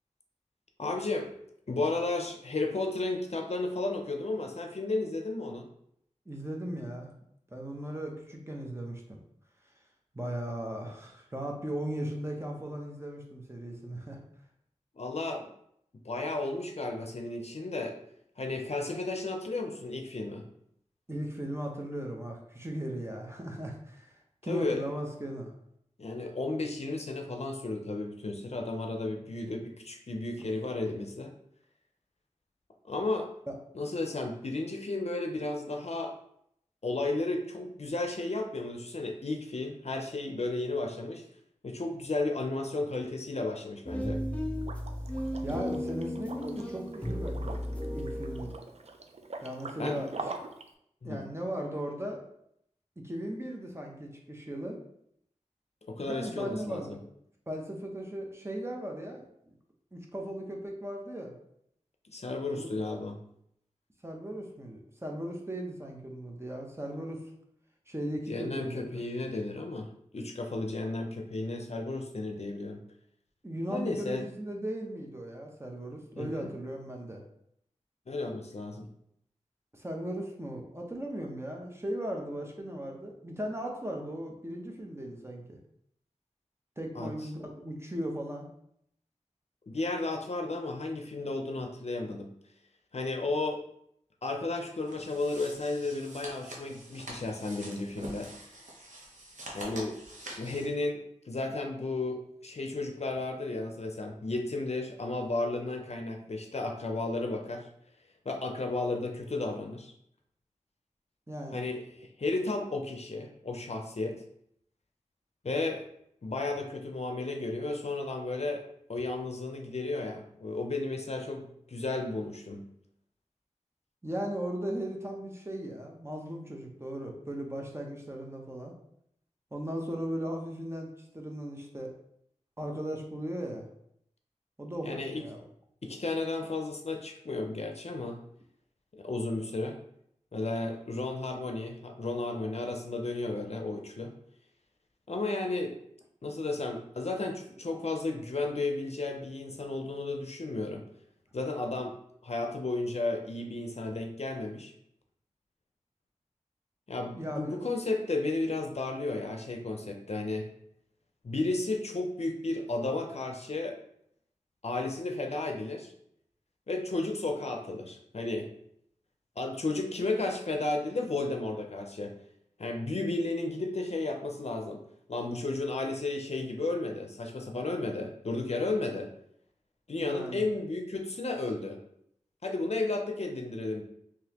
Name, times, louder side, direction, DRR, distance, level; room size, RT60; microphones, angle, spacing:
voice 1, 0.8-1.3 1.7-5.7 15.0-15.5 16.1-18.0 18.4-20.4 24.4-24.8 26.0-31.3 32.9-33.3 33.7-36.1 36.8-41.2 41.6-44.2 49.8-50.1 51.0-51.2 55.9-57.0 62.1-63.2 68.3-69.9 70.1-72.8 73.7-74.3 76.2-76.5 78.1-78.9 87.0-87.1 89.7-92.3 92.9-93.6 94.2-98.3 99.5-100.0 100.4-107.7 108.3-109.9 111.5-114.2 115.4-115.8 116.2-118.6 118.9-122.6 134.8-135.2 135.8-138.2 138.9-139.8 140.3-144.1 145.1-145.8 146.2-150.8 151.3-152.0 152.2-154.7 156.9-160.5 161.2-163.8 164.6-165.9 166.7-168.5 169.4-172.1 172.6-174.8 175.1-179.1 179.9-181.8 182.4-183.8, left 2 dB, 60° left, 3 dB, 0.5 m, -33 dB
voice 2, 6.3-7.1 7.5-9.2 10.1-14.2 21.1-24.2 24.4-25.5 33.5-33.6 45.4-47.6 47.9-48.5 49.4-50.3 51.0-52.2 53.0-54.8 56.1-57.0 57.5-59.2 59.9-61.3 62.5-62.7 64.0-67.3 67.9-69.0 73.4-77.2 79.7-85.6 86.8-88.5 111.3-111.6 124.0-128.7 129.5-131.9 132.6-133.6 134.6-135.4 157.1-157.6 180.0-180.5, right 1 dB, 20° right, 1 dB, 0.8 m, -37 dB
sound 1, 43.8-48.6, equal, 10° left, 0.6 m, -35 dB
Liquid, 44.6-50.7, right 3 dB, 60° right, 0.4 m, -44 dB
sound 2, 94.8-100.7, right 1 dB, 85° right, 0.9 m, -46 dB
3.9 x 2.9 x 2.9 m, 0.72 s
wide cardioid pair, 55°, 13 cm